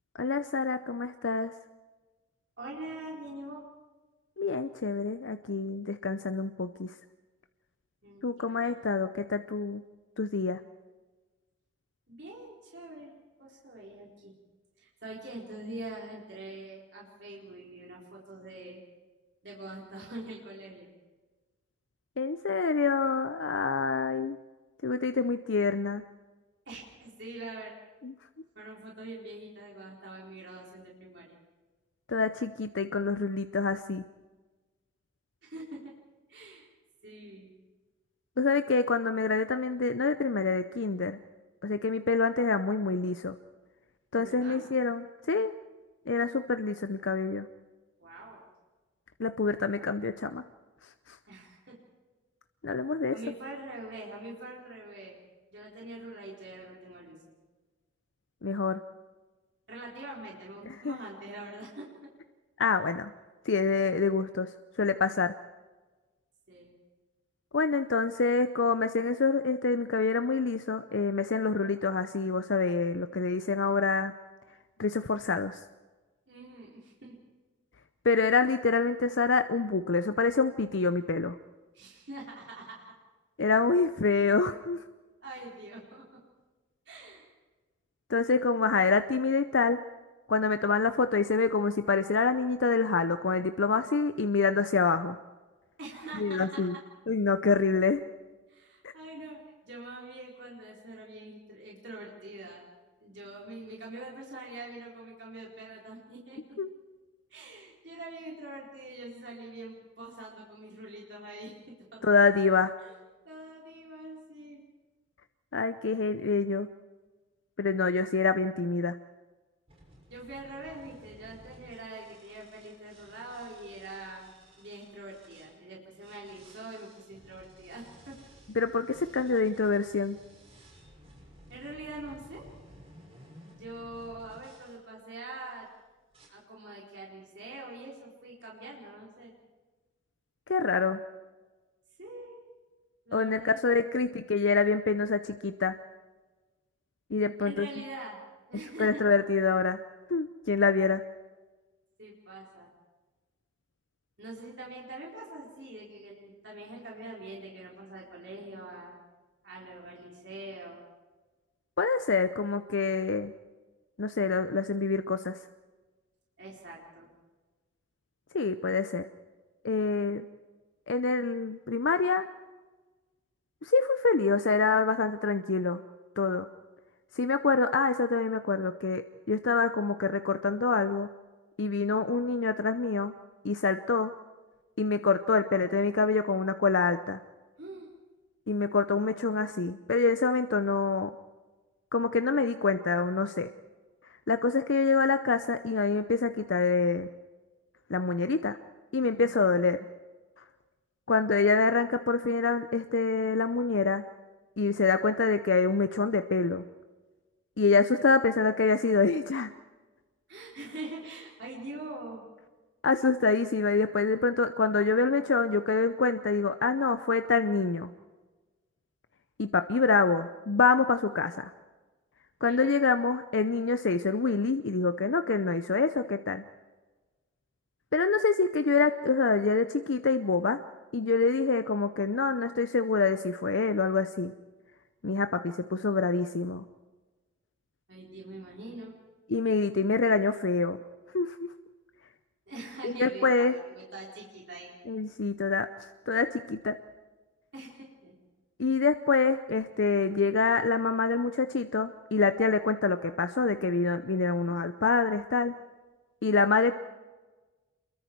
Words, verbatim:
Hola Sara, ¿cómo estás? Hola, bien, ¿y vos? Bien, chévere, aquí descansando un poquis. Mm, ¿Tú qué cómo has bueno. estado? ¿Qué tal tu, tus días? Bien, chévere. Vos sabéis aquí. ¿Sabéis que estos días entré a Facebook y vi unas fotos de, de cuando estaba en el colegio? ¿En serio? Ay, te gustaste muy tierna. Sí, la verdad. Fueron fotos bien viejitas de cuando estaba en mi graduación de primaria. Toda chiquita y con los rulitos así. Sí. Tú sabes que cuando me gradué también de, no de primaria, de kinder, o sea que mi pelo antes era muy, muy liso. ¿De Entonces me verdad? hicieron, sí, era súper liso mi cabello. Wow. La pubertad me cambió, chama. No hablemos de A mí eso. fue al revés, a mí fue al revés. Yo lo tenía enroladito y ahora lo tengo liso. Mejor. Relativamente, me gustó más antes, la verdad. Ah, bueno, sí, es de, de gustos, suele pasar. Sí. Bueno, entonces, como me hacían eso, este, mi cabello era muy liso, eh, me hacían los rulitos así, vos sabés, los que le dicen ahora rizos forzados. Mm. Pero era literalmente, Sara, un bucle, eso parecía un pitillo mi pelo. Era muy feo. Ay, Dios. Entonces, como ajá, era tímida y tal, cuando me toman la foto ahí se ve como si pareciera la niñita del Halo, con el diploma así y mirando hacia abajo. Y yo así. Uy, no, qué horrible. Ay, no, yo más bien cuando eso era bien extro- extrovertida. Yo, mi, mi cambio de personalidad vino con mi cambio de pelo también. Yo era bien extrovertida y yo sí salí bien posando con mis rulitos ahí, todo, Toda diva. toda diva así. Ay, qué bello. Pero no, yo sí era bien tímida. Yo fui al revés, ¿viste? Yo antes era de que tenía el pelito enrolado y era bien extrovertida. Y después se me alisó y me puse introvertida. Pero ¿por qué ese cambio de introversión? En realidad no sé. Yo, a ver, cuando pasé a, a como de que al liceo y eso fui cambiando, no sé. Qué raro. Sí, O la en el verdad. caso de Christy, que ella era bien penosa chiquita y de En pronto realidad, es súper extrovertida ahora. ¿Quién la viera? sí pasa. No sé si también, también pasa así, de que, que también es el cambio de ambiente, que uno pasa de colegio a, a luego al liceo. Puede ser, como que, no sé, lo, lo hacen vivir cosas. Exacto. Sí, puede ser. Eh, en el primaria sí fui feliz, o sea, era bastante tranquilo todo. Sí me acuerdo, ah, eso también me acuerdo, que yo estaba como que recortando algo y vino un niño atrás mío y saltó y me cortó el pelete de mi cabello con una cola alta y me cortó un mechón así. Pero yo en ese momento no, como que no me di cuenta o no sé. La cosa es que yo llego a la casa y a mí me empieza a quitar eh, la muñerita y me empieza a doler. Cuando ella le arranca por fin la, este, la muñera y se da cuenta de que hay un mechón de pelo. Y ella asustada pensando que había sido ella. Ay, Dios. Asustadísima. Y después de pronto, cuando yo veo el mechón, yo quedo en cuenta y digo, ah, no, fue tal niño. Y papi bravo, vamos para su casa. Cuando llegamos, el niño se hizo el Willy y dijo que no, que él no hizo eso, ¿qué tal? Pero no sé si es que yo era, o sea, yo era chiquita y boba. Y yo le dije como que no, no estoy segura de si fue él o algo así. Mi hija papi se puso bravísimo. Ay, Dios, me imagino. Y me gritó y me regañó feo. Y Qué risa, después, papi, pues estaba chiquita ahí. ay, sí, toda, toda chiquita. Y después, este, llega la mamá del muchachito y la tía le cuenta lo que pasó, de que vino, vinieron unos al padre, tal. Y la madre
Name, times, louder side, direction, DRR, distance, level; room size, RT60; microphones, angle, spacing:
voice 1, 0.2-1.5 4.4-6.9 8.2-9.8 10.2-10.6 22.2-24.4 24.8-26.0 28.0-28.1 32.1-34.0 38.4-41.2 41.6-43.3 44.1-45.5 46.1-47.5 49.2-50.4 51.1-51.2 52.6-53.2 58.4-58.8 60.7-61.0 62.6-63.1 63.5-64.5 64.8-65.3 67.5-74.1 74.8-75.6 78.0-81.4 83.4-84.8 88.1-89.8 90.3-95.2 96.2-96.8 97.1-98.0 98.8-98.9 106.6-106.7 112.0-112.7 115.5-116.7 117.6-119.0 128.6-130.2 140.5-141.0 143.1-145.7 147.1-147.7 148.8-149.8 150.1-151.0 161.8-163.3 164.0-165.4 168.3-169.1 169.6-170.3 170.9-172.3 173.6-175.8 176.2-176.5 177.2-181.1 181.6-183.2 183.4-184.1 184.8-187.2 188.5-191.1 191.9-193.5 194.3-197.1 197.9-198.6 198.9-199.8 201.1-204.0 204.6-206.6 207.6-209.5 212.8-217.9 219.4-221.5 222.4-226.4 227.9-230.6 230.9-234.3 235.0-236.6 239.3-240.8 241.1-241.5 242.8-243.6 244.9-246.8 248.6-255.5 256.2-256.7, left 4 dB, 80° left, 11 dB, 0.6 m, -26 dB
voice 2, 2.6-3.6 8.0-8.7 12.1-13.1 13.4-14.3 14.8-18.8 19.4-20.9 26.7-27.7 28.6-31.4 35.4-35.8 36.3-36.7 37.0-37.5 44.1-44.7 48.0-48.4 51.3-51.8 53.1-55.2 55.5-57.2 59.7-61.9 66.5-66.7 76.3-77.2 81.7-82.9 85.2-86.0 86.9-87.3 88.5-88.7 95.8-96.7 98.5-102.6 103.0-106.6 107.3-111.5 111.9-112.1 112.8-113.0 113.2-114.6 120.1-124.3 124.6-128.2 131.5-132.5 133.6-135.7 136.3-139.3 142.0-142.4 143.1-144.0 147.4-148.2 148.5-149.0 152.0-152.7 154.2-159.0 159.4-160.8 166.4-167.1 187.6-187.9 199.1-199.4 210.3-212.2 222.5-222.7 237.9-238.9 242.5-244.7 247.5-248.1, right 2 dB, 65° right, -3 dB, 4.1 m, -44 dB
sound 1, 119.7-125.5 126.0-134.7 135.4-135.7 136.1-136.3, equal, 30° right, 6.3 m, -56 dB
28.0 x 22.5 x 4.6 m, 1.2 s
head